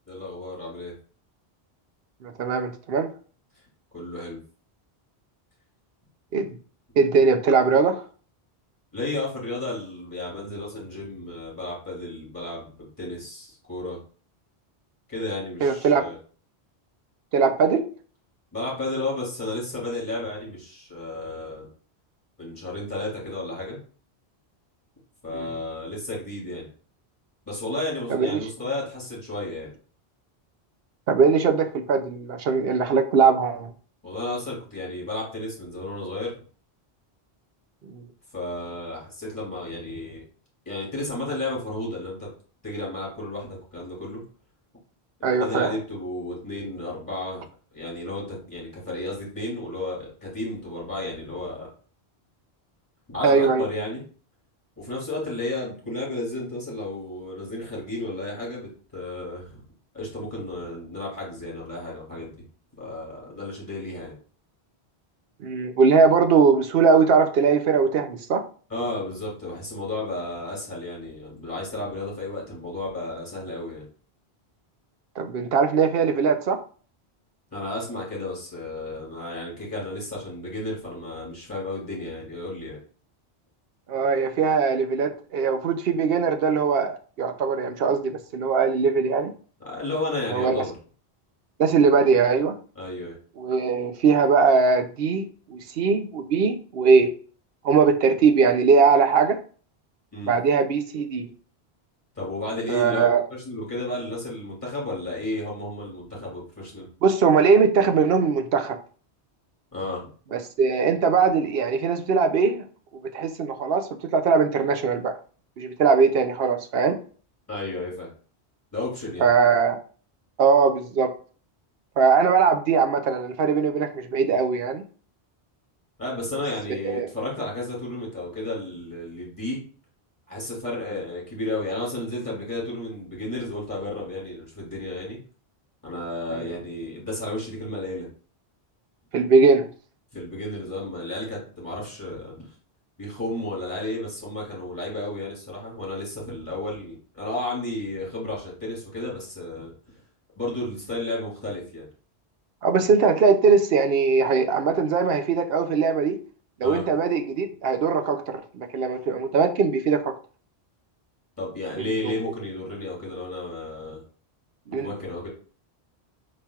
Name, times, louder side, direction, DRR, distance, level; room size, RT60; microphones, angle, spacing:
voice 1, 0.1-0.9 3.9-4.4 8.9-14.0 15.1-16.2 18.5-21.7 22.4-23.8 25.2-26.7 27.5-29.7 34.0-36.3 38.3-40.2 40.7-42.3 42.6-44.2 45.4-47.4 47.7-51.7 53.1-54.0 54.8-59.6 59.9-62.3 62.8-64.1 68.7-73.8 77.5-82.8 89.6-90.7 92.8-93.2 100.1-100.3 102.2-103.0 103.3-106.9 109.7-110.1 117.5-118.1 118.7-119.3 126.0-129.6 130.3-135.2 135.8-138.1 140.1-142.4 143.0-149.7 150.4-151.9 156.6-156.8 161.4-164.0 164.7-165.3, left 2 dB, 20° left, -4 dB, 2.5 m, -32 dB
voice 2, 2.2-3.1 6.3-6.6 7.0-8.0 15.6-16.0 17.3-17.8 25.3-25.5 28.1-28.4 31.1-33.7 37.8-38.1 45.2-45.7 53.2-53.7 65.4-68.4 75.2-76.6 83.9-89.3 90.3-90.6 91.6-92.5 93.4-97.1 97.6-99.4 100.3-101.3 102.7-103.2 107.0-108.8 110.3-112.6 113.1-115.1 115.6-117.0 119.2-119.8 120.4-121.1 122.0-124.8 126.8-127.1 136.3-136.5 139.1-139.7 152.6-156.2 156.6-160.1 161.8-162.3 164.7-164.9, right 5 dB, 70° right, 7 dB, 0.9 m, -21 dB
5.1 x 4.2 x 2.4 m, 0.41 s
omnidirectional pair, 1.1 m